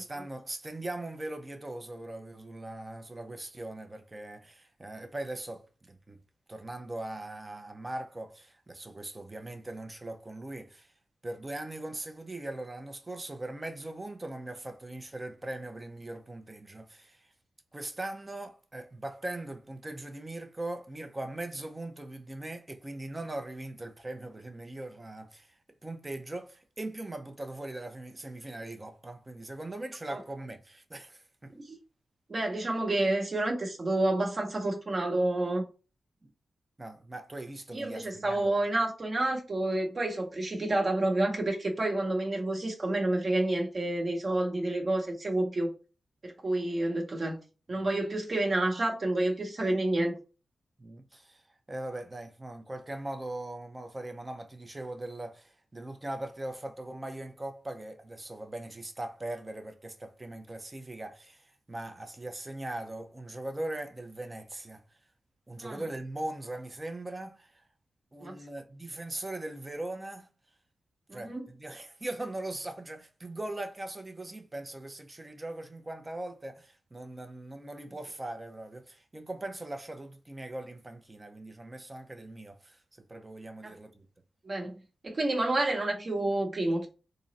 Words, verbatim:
stanno, stendiamo un velo pietoso proprio sulla, sulla questione perché eh, e poi adesso tornando a, a Marco, adesso questo ovviamente non ce l'ho con lui, per due anni consecutivi, allora l'anno scorso per mezzo punto non mi ha fatto vincere il premio per il miglior punteggio. Quest'anno, eh, battendo il punteggio di Mirko, Mirko ha mezzo punto più di me e quindi non ho rivinto il premio per il miglior eh, punteggio e in più mi ha buttato fuori dalla femi- semifinale di Coppa, quindi secondo me ce l'ha con me. Beh, diciamo che sicuramente è stato abbastanza fortunato. No, ma tu hai visto Io invece Mediaset stavo in Network? alto in alto e poi sono precipitata proprio, anche perché poi quando mi innervosisco a me non mi frega niente dei soldi, delle cose, non seguo più. Per cui ho detto, senti, non voglio più scrivere nella chat, non voglio più saperne niente. Mm. Eh, vabbè, dai, no, in qualche modo, modo faremo. No, ma ti dicevo del- dell'ultima partita che ho fatto con Maio in Coppa, che adesso va bene, ci sta a perdere perché sta prima in classifica, ma ha- gli ha segnato un giocatore del Venezia, un giocatore Ah, del Monza, mi sembra, ammazza. un difensore del Verona. Cioè, Mhm. io io non lo so, cioè, più gol a caso di così, penso che se ci rigioco cinquanta volte non, non- non li può fare proprio. Io in compenso ho lasciato tutti i miei gol in panchina, quindi ci ho messo anche del mio, se proprio vogliamo Ah, dirlo tutta. bene. E quindi Emanuele non è più primo.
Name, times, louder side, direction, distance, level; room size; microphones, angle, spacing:
voice 1, 0.0-6.2 6.5-10.9 11.2-17.2 17.7-25.5 25.8-31.5 36.8-38.6 47.7-47.9 50.8-51.4 51.7-64.8 65.5-67.6 68.1-70.3 71.1-84.1, right 1 dB, 20° right, 0.5 m, -40 dB
voice 2, 32.3-35.6 37.7-45.7 46.2-47.4 47.7-50.2 65.6-65.8 68.2-68.3 71.1-71.5 83.6-83.7 84.4-84.8 85.0-86.9, right 2 dB, 35° right, 1.0 m, -29 dB
3.7 x 2.0 x 4.0 m
wide cardioid pair, 135°, 0 cm